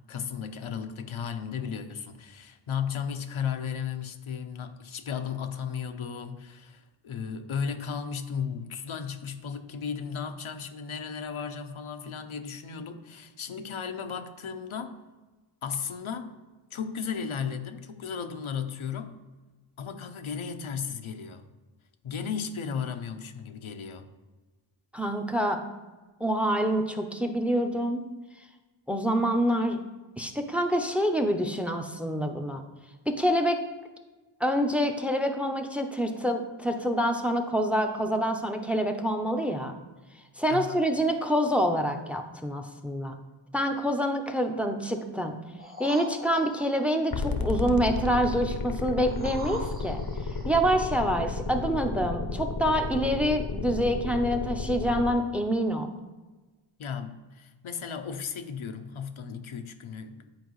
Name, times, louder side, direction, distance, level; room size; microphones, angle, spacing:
voice 1, 0.1-15.0 15.6-16.3 16.7-19.2 19.8-21.4 22.0-24.1 40.5-40.8 56.8-60.3, left 7 dB, 80° left, 0.7 m, -35 dB
voice 2, 24.9-25.6 26.2-28.0 28.9-29.8 30.2-32.6 33.1-33.6 34.4-39.7 40.4-43.2 43.5-45.4 45.8-50.0 50.4-55.9, equal, 5° right, 0.6 m, -26 dB
sound 1, 45.6-46.9 49.0-50.6 51.3-51.4, right 1 dB, 20° right, 1.0 m, -42 dB
sound 2, 47.1-55.1, left 4 dB, 45° left, 0.7 m, -32 dB
10.5 x 4.6 x 3.1 m
wide cardioid pair, 70°, 48 cm